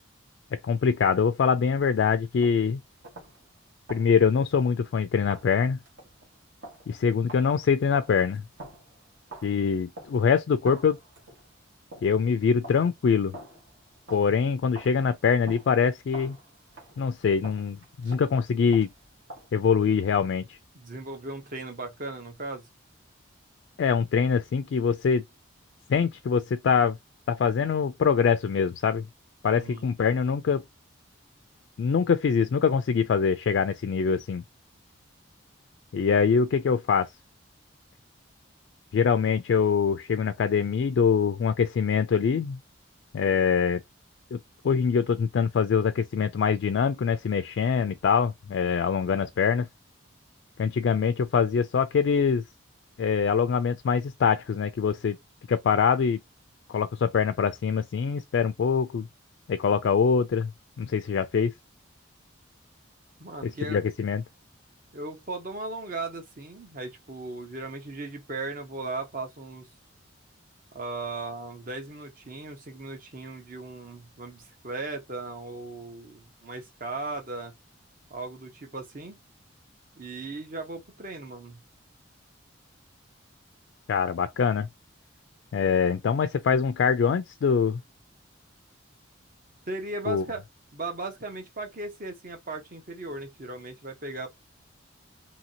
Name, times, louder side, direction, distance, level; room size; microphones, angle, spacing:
voice 1, 0.5-2.8 3.9-5.8 6.9-8.4 9.4-11.0 12.0-13.4 14.1-16.4 17.0-18.9 19.5-20.6 23.8-25.2 25.9-27.0 27.3-29.0 29.4-30.6 31.8-34.4 35.9-37.1 38.9-42.6 43.1-43.8 44.3-44.4 44.6-49.7 50.6-52.4 53.0-55.2 55.5-56.2 56.7-59.1 59.5-60.5 60.8-61.5 63.4-64.2 83.9-84.7 85.5-87.8 90.1-90.2, left 6 dB, 65° left, 0.3 m, -24 dB
sound 1, 1.8-2.7 3.0-3.6 3.9-4.9 5.3-10.4 10.6-12.3 12.6-14.5 14.7-19.5, right 1 dB, 65° right, 1.5 m, -47 dB
voice 2, 20.7-22.7 29.5-29.8 63.2-63.8 64.9-69.7 70.7-77.5 78.1-79.2 80.0-81.6 89.7-90.4 90.7-94.3, right 2 dB, 45° right, 0.9 m, -37 dB
2.8 x 2.8 x 2.7 m
head